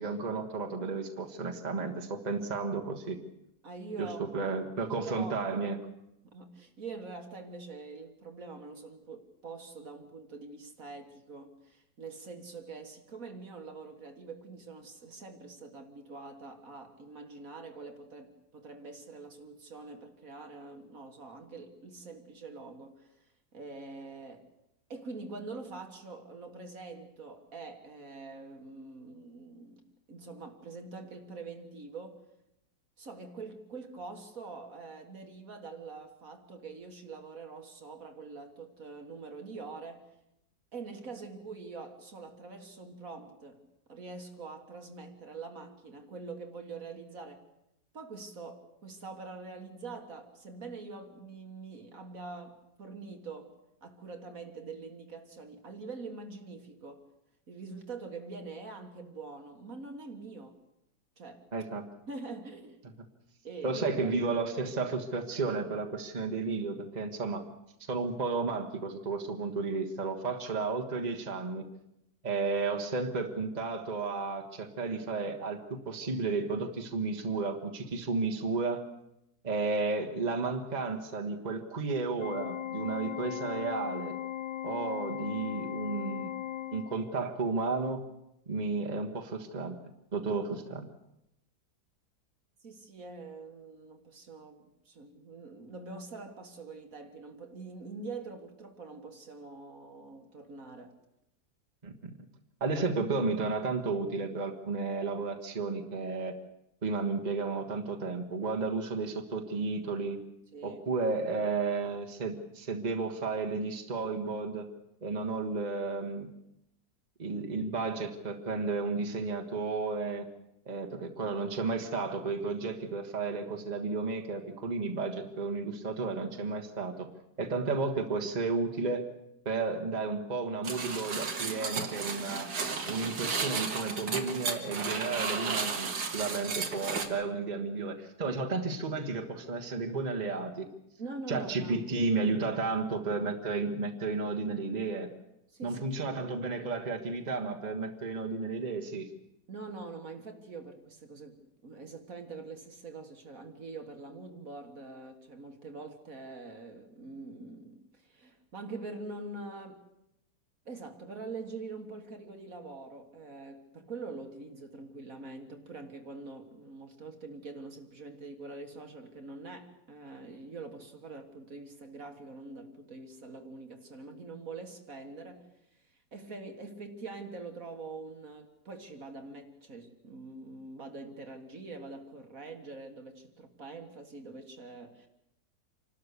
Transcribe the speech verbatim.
Io ancora non ho trovato delle risposte, onestamente, sto pensando così, Ah, giusto io, per, per confrontarmi, ecco. ah, io in realtà invece il problema me lo sono po- posto da un punto di vista etico, nel senso che siccome il mio è un lavoro creativo e quindi sono s- sempre stata abituata a immaginare quale potre- potrebbe essere la soluzione per creare, non lo so, anche il, il semplice logo. Eh, e quindi quando lo faccio lo presento e ehm, insomma presento anche il preventivo. So che quel, quel costo eh, deriva dal fatto che io ci lavorerò sopra quel tot numero di ore e nel caso in cui io solo attraverso un prompt riesco a trasmettere alla macchina quello che voglio realizzare, poi questo, questa opera realizzata, sebbene io mi, mi abbia fornito accuratamente delle indicazioni, a livello immaginifico il risultato che viene è anche buono, ma non è mio. Cioè, Esatto. Lo sai che e, vivo la stessa frustrazione per la questione dei video, perché insomma sono un po' romantico sotto questo punto di vista, lo faccio da oltre dieci anni e ho sempre puntato a cercare di fare al più possibile dei prodotti su misura, cuciti su misura, e la mancanza di quel qui e ora, di una ripresa reale o di un, un contatto umano mi è un po' frustrante, lo trovo frustrante. Sì, sì, eh, non possiamo, cioè, mm, dobbiamo stare al passo con i tempi, non po- in- indietro purtroppo non possiamo tornare. Mm, mm, mm. Ad esempio, però mi torna tanto utile per alcune lavorazioni che prima mi impiegavano tanto tempo. Guarda l'uso dei sottotitoli, Sì, oppure eh, se, se devo fare degli storyboard e non ho il, ehm, il- il budget per prendere un disegnatore, eh, perché quello non c'è mai stato per i progetti per fare le cose da videomaker piccolini, il budget per un illustratore non c'è mai stato. E tante volte può essere utile per dare un po' una mood board al cliente, una- un'impressione di come può venire e generare delle immagini, sicuramente può dare un'idea migliore. Insomma, ci sono tanti strumenti che possono essere dei buoni alleati. no, no, no, ma ChatGPT mi aiuta tanto per mettere in, mettere in ordine le idee. sì, Non sì, funziona tanto bene con la creatività, ma per mettere in ordine le idee, sì. no, no, no, ma infatti io per queste cose, esattamente per le stesse cose, cioè anche io per la mood board, eh, cioè molte volte, mm, ma anche per non, esatto, per alleggerire un po' il carico di lavoro, eh, per quello lo utilizzo tranquillamente, oppure anche quando molte volte mi chiedono semplicemente di curare i social, che non è, eh, io lo posso fare dal punto di vista grafico, non dal punto di vista della comunicazione, ma chi non vuole spendere. Effe- effettivamente lo trovo un... Poi ci vado a met- cioè, mm, vado a interagire, vado a correggere dove c'è troppa enfasi, dove c'è...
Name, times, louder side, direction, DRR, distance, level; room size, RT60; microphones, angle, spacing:
voice 1, 0.0-3.2 4.0-4.1 4.3-5.8 61.5-61.8 63.6-67.4 67.9-71.6 72.2-78.8 79.4-84.1 84.6-86.3 86.7-88.0 88.5-89.8 90.1-90.9 101.8-102.1 102.6-106.3 106.8-110.2 110.6-114.7 115.0-116.3 117.2-120.2 120.7-127.1 127.4-129.1 129.4-132.5 132.9-140.7 141.3-145.1 145.6-149.1, right 4 dB, 25° right, 2 dB, 1.5 m, -33 dB
voice 2, 3.6-4.2 4.9-5.4 6.2-23.3 23.5-24.5 24.9-29.8 30.1-32.2 33.0-40.0 40.7-43.6 43.9-47.4 47.9-53.5 53.8-57.0 57.5-60.6 61.2-61.5 62.1-62.8 63.4-64.2 92.6-101.0 110.5-110.8 120.7-120.8 141.0-141.8 145.5-146.1 149.5-159.8 160.7-175.5 175.7-185.1, right 3 dB, 55° right, 5 dB, 2.0 m, -44 dB
Organ, 82.2-87.3, left 11 dB, 80° left, 2.1 m, -38 dB
sound 1, 130.6-137.1, right 5 dB, 80° right, 2.2 m, -34 dB
26.5 x 12.5 x 8.3 m, 0.84 s
omnidirectional pair, 1.8 m